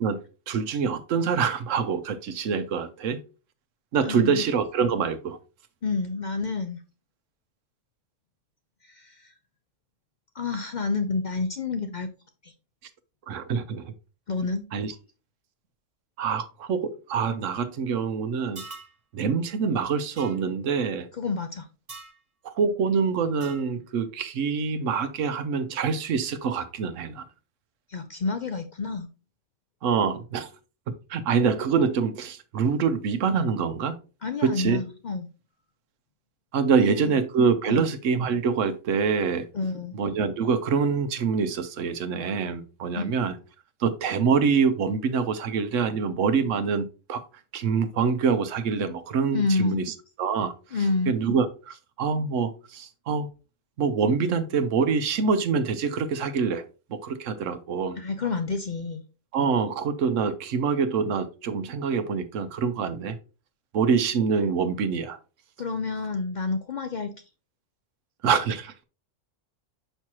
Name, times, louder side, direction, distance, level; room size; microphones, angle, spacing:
voice 1, 0.0-3.2 3.9-5.4 13.3-13.9 14.7-14.9 16.2-18.6 19.1-21.1 22.4-27.2 29.8-30.5 30.9-34.0 34.4-34.8 36.5-39.5 39.9-43.4 43.8-47.2 47.5-50.5 51.1-53.3 53.8-56.6 56.9-58.0 59.3-63.2 63.7-65.2 68.2-68.8, right 5 dB, 80° right, 1.1 m, -25 dB
voice 2, 4.0-4.4 5.8-6.8 8.8-9.3 10.3-12.1 12.4-12.5 14.3-14.6 21.1-21.7 27.9-29.1 34.2-35.3 36.8-37.2 37.7-37.9 39.5-40.0 43.0-43.2 49.3-49.8 50.7-51.1 58.0-59.0 65.6-67.1, left 4 dB, 55° left, 0.5 m, -29 dB
sound 1, 18.5-18.9 20.2-20.4 21.9-22.2 23.4-23.7, right 3 dB, 35° right, 0.8 m, -42 dB
6.1 x 5.5 x 2.9 m
omnidirectional pair, 1.3 m